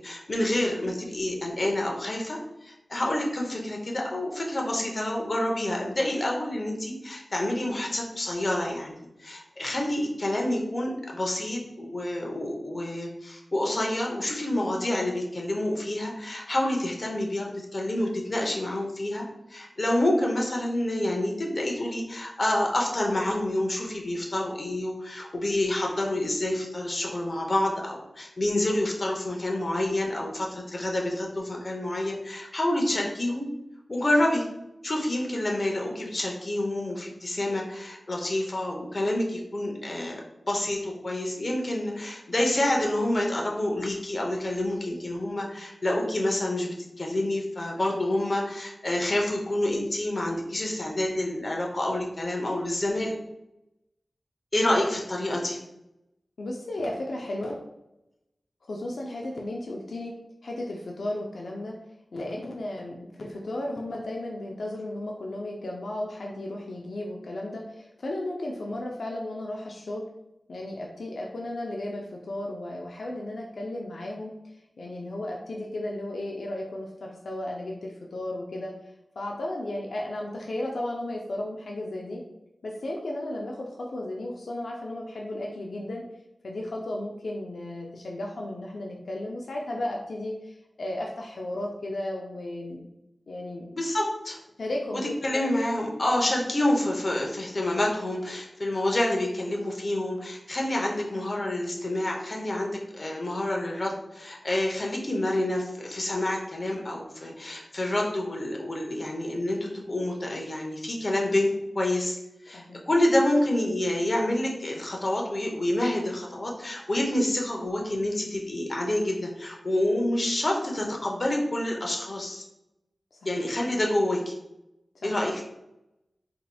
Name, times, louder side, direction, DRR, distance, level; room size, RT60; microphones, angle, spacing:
voice 1, 0.0-8.9 9.2-19.2 19.5-33.5 33.9-34.5 34.8-40.2 40.5-53.1 54.5-55.6 93.7-94.4 95.2-112.2 112.4-122.4 123.2-124.3 125.0-125.4, left 1 dB, 45° left, 0 dB, 0.7 m, -28 dB
voice 2, 56.4-57.5 58.6-60.1 60.4-61.7 62.1-70.0 70.5-78.7 79.2-82.2 82.6-86.0 86.4-92.8 93.3-93.6 94.6-95.0 112.5-112.8 123.1-123.4 124.9-125.2, left 1 dB, 85° left, -1 dB, 0.4 m, -34 dB
4.0 x 2.8 x 2.2 m, 0.88 s
wide cardioid pair, 55°, 0 cm